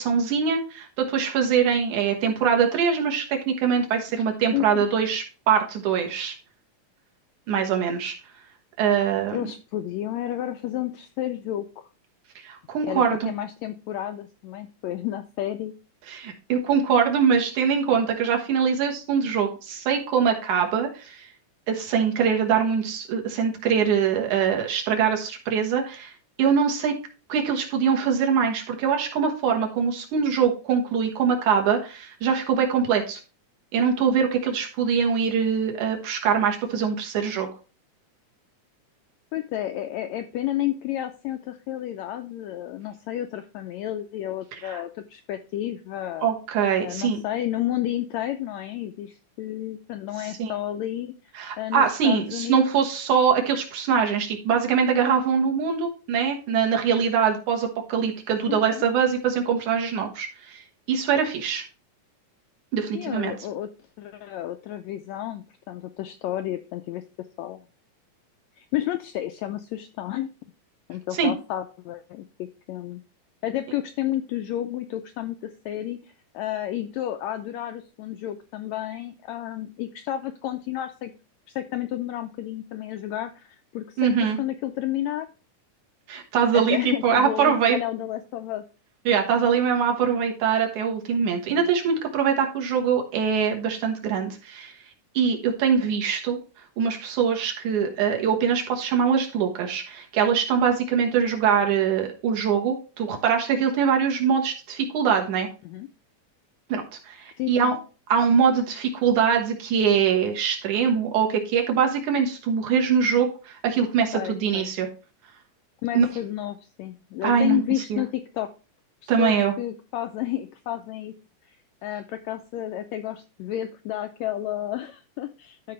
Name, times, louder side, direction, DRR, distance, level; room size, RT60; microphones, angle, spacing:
voice 1, 0.0-6.4 7.5-8.2 8.8-9.5 12.4-13.3 16.1-21.3 21.7-26.1 26.4-26.9 27.3-33.2 33.7-37.5 44.6-44.8 46.2-47.2 50.4-50.5 51.4-60.6 60.9-61.6 62.7-63.3 71.2-71.3 84.0-84.4 86.1-87.8 89.1-94.7 95.1-96.4 96.8-105.5 106.7-107.8 108.1-114.9 115.9-116.1 117.2-117.6 117.9-118.0 119.1-119.5, right 7 dB, 70° right, 2 dB, 2.7 m, -23 dB
voice 2, 4.5-4.8 9.3-11.9 12.8-15.7 39.3-46.3 46.8-52.6 58.5-58.8 62.9-63.7 64.0-67.0 67.4-67.6 68.6-70.3 70.9-73.0 73.4-81.1 81.5-85.3 86.5-88.6 91.5-91.7 105.6-105.9 107.4-107.8 114.1-114.7 115.8-118.5 119.0-121.1 121.4-121.6 121.8-125.7, left 13 dB, 85° left, 8 dB, 1.6 m, -31 dB
12.5 x 4.7 x 3.2 m, 0.33 s
omnidirectional pair, 3.7 m